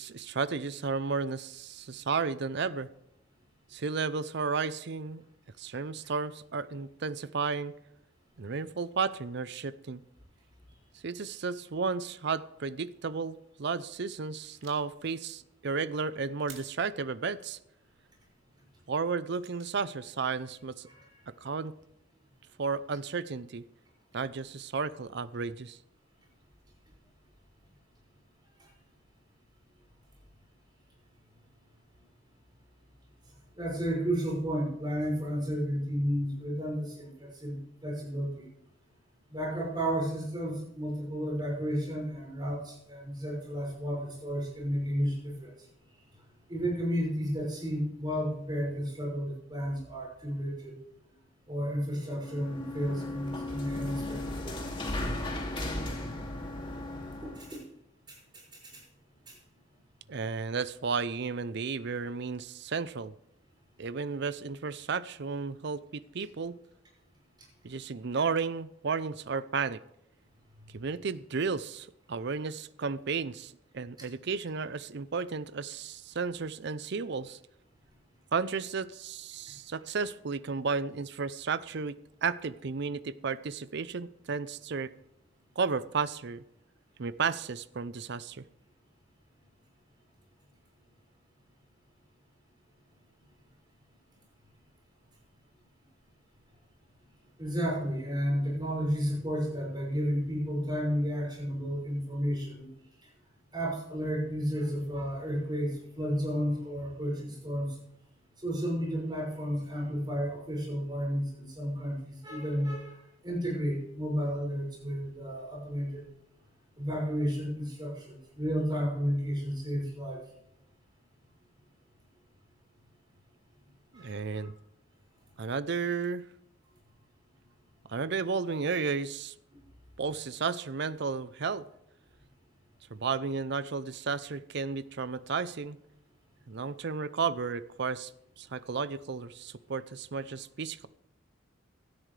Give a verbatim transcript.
Strategies are more necessary than ever. Sea levels are rising, extreme storms are intensifying, and rainfall patterns are shifting. Cities that once had predictable flood seasons now face irregular and more destructive events. Forward looking disaster science must account for uncertainty, not just historical averages. That's a crucial point. Planning for uncertainty means redundancy and flexi- flexibility. Backup power systems, multiple evacuation and routes, and centralized water storage can make a huge difference. Even communities that seem well prepared can struggle if plans are too rigid or infrastructure fails in in unexpected ways. And that's why human behavior remains central. Even best infrastructure won't help with people, which is ignoring warnings or panic. Community drills, awareness campaigns, and education are as important as sensors and seawalls. Countries that successfully combine infrastructure with active community participation tends to recover faster, I mean fastest from disaster. Exactly, and technology supports that by giving people timely, actionable information. Apps alert users of uh, earthquakes, flood zones, or approaching storms. Social media platforms amplify official warnings, and some countries even integrate mobile alerts with uh, automated evacuation instructions. Real time communication saves lives. And another another evolving area is post-disaster mental health. Surviving a natural disaster can be traumatizing, and long-term recovery requires psychological support as much as physical.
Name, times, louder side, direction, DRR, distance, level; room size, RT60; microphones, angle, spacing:
voice 1, 0.0-2.9 3.7-5.2 5.6-7.8 8.4-10.0 11.0-17.6 18.9-20.9 21.4-21.8 22.6-23.6 24.1-25.8 60.1-63.1 63.8-66.6 67.6-69.8 70.7-77.4 78.3-84.9 85.6-86.4 87.0-88.4 123.9-124.5 125.4-126.3 127.9-129.3 130.0-131.7 132.9-135.8 136.5-138.1 138.4-140.9, right 5 dB, 60° right, 16 dB, 0.6 m, -33 dB
sound 1, 14.3-14.9 16.5-16.9 19.3-19.7, right 7 dB, 85° right, 3.5 m, -52 dB
voice 2, 33.6-38.5 39.3-45.5 46.5-50.7 51.5-54.6 57.2-57.6 58.1-58.8 59.3-59.4 74.0-74.1 97.4-102.7 103.5-107.7 108.4-116.1 116.8-120.2 123.9-124.4, equal, 20° right, -2 dB, 6.2 m, -32 dB
sound 2, 52.0-57.6, left 1 dB, 25° left, 2.5 m, -36 dB
17.0 x 12.5 x 3.3 m, 0.79 s
head